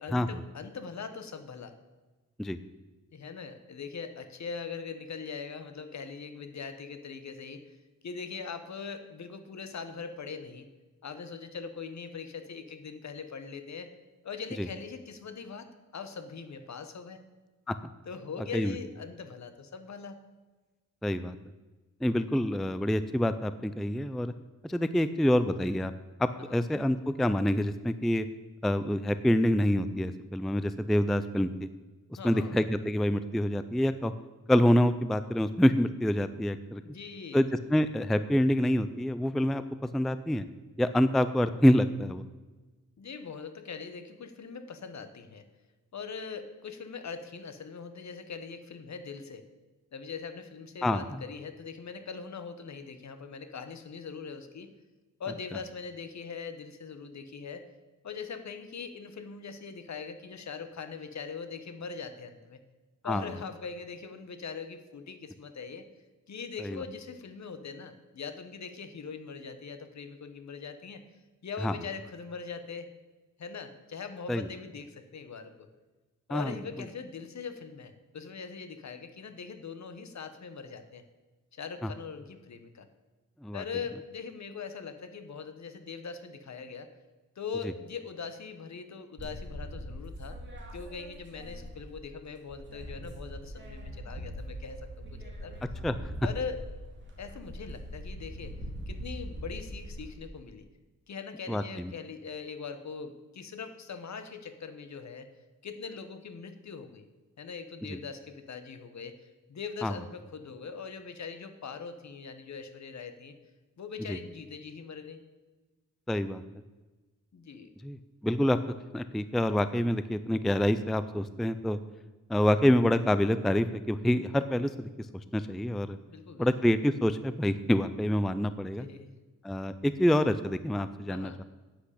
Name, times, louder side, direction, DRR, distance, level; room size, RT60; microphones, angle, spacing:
voice 1, 0.0-1.8 3.1-7.8 8.0-10.7 11.0-13.9 14.2-17.2 18.0-20.2 26.3-26.6 32.2-32.5 36.8-37.4 43.0-45.5 45.9-49.5 49.9-54.7 55.2-57.6 58.0-62.6 63.0-65.9 66.3-71.0 71.4-72.9 73.4-75.7 76.3-81.0 81.5-82.9 83.5-86.9 87.4-90.4 90.7-95.5 96.2-96.6 97.2-98.5 98.9-100.7 101.1-105.3 105.6-107.1 107.4-109.1 109.5-113.3 113.8-115.2 117.3-117.7 126.1-126.5 128.8-129.1 131.1-131.4, left 5 dB, 60° left, 9 dB, 1.2 m, -41 dB
voice 2, 21.0-21.4 22.0-24.3 24.6-25.9 26.2-28.3 28.6-31.7 32.1-34.1 34.5-36.8 37.3-39.6 39.9-40.5 40.8-42.2 50.8-51.2 63.0-63.3 66.6-66.8 71.6-71.8 74.3-74.5 76.3-76.6 81.8-81.9 83.4-83.6 95.8-95.9 101.5-101.9 107.9-108.0 109.8-109.9 114.1-114.2 116.1-116.4 117.8-118.0 118.2-118.6 118.9-121.8 122.3-126.0 126.4-128.9 129.4-131.4, left 1 dB, ahead, 12 dB, 0.4 m, -27 dB
sound 1, 89.2-92.0 92.3-100.1, equal, 35° right, 2.6 m, -41 dB
10.0 x 8.3 x 8.4 m, 1.2 s
wide cardioid pair, 170°, 31 cm